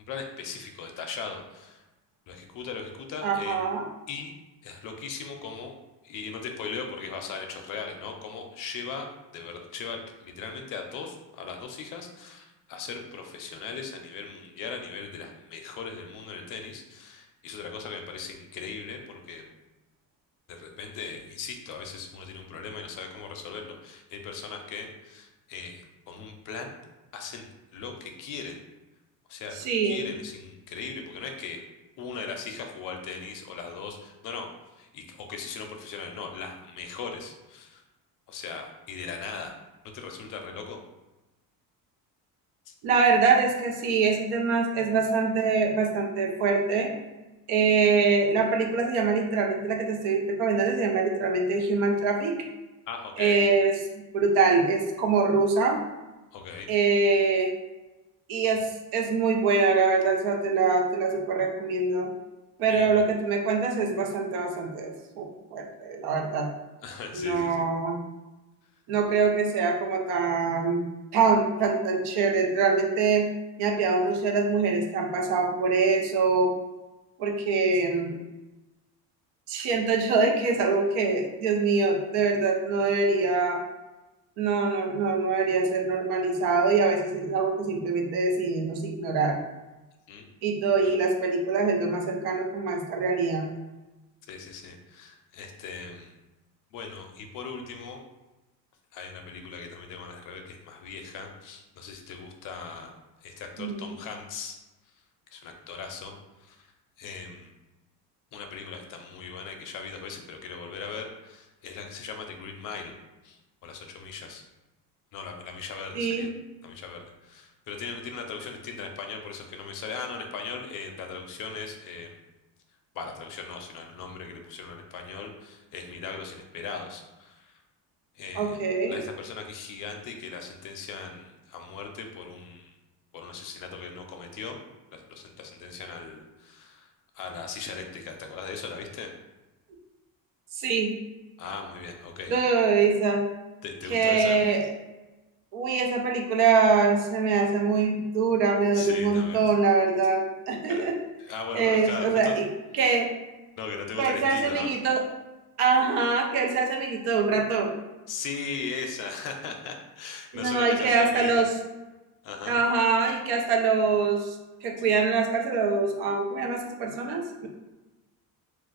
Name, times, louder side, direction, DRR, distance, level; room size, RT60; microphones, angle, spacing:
voice 1, 0.1-1.8 2.3-3.7 4.1-4.3 4.6-5.8 6.0-19.5 20.5-26.8 27.1-27.5 27.7-28.6 29.3-31.6 32.0-37.8 38.3-39.6 39.9-40.8 42.7-42.8 52.9-53.4 56.3-56.7 62.7-63.1 66.8-67.7 90.1-90.3 94.3-96.1 96.7-98.0 98.9-102.9 103.2-104.6 105.3-106.1 106.4-106.7 107.0-107.5 108.3-113.0 113.2-114.4 115.1-116.3 116.6-122.2 122.9-127.6 128.1-128.6 128.9-132.7 133.1-134.6 134.9-139.1 141.4-142.4 143.6-144.4 148.7-149.4 150.6-150.8 151.2-152.3 153.6-154.7 158.1-161.4 162.2-162.6, left 5 dB, 55° left, 4 dB, 0.5 m, -38 dB
voice 2, 3.2-3.9 29.6-30.1 42.8-46.9 47.5-52.4 53.2-53.7 54.1-55.8 56.7-57.5 58.3-62.1 62.6-66.5 67.1-68.0 68.9-70.8 71.1-73.3 73.6-76.5 77.2-78.2 79.5-83.6 84.4-89.4 90.4-93.5 103.6-104.0 115.9-116.3 128.4-129.0 140.5-140.9 142.3-143.3 143.9-144.7 145.5-150.9 151.5-152.4 152.7-153.1 154.0-155.0 155.6-157.8 160.3-161.5 162.5-164.4 164.6-167.5, right 4 dB, 90° right, 2 dB, 0.7 m, -24 dB
2.5 x 2.1 x 3.9 m, 1.1 s
cardioid pair, 160°, 39 cm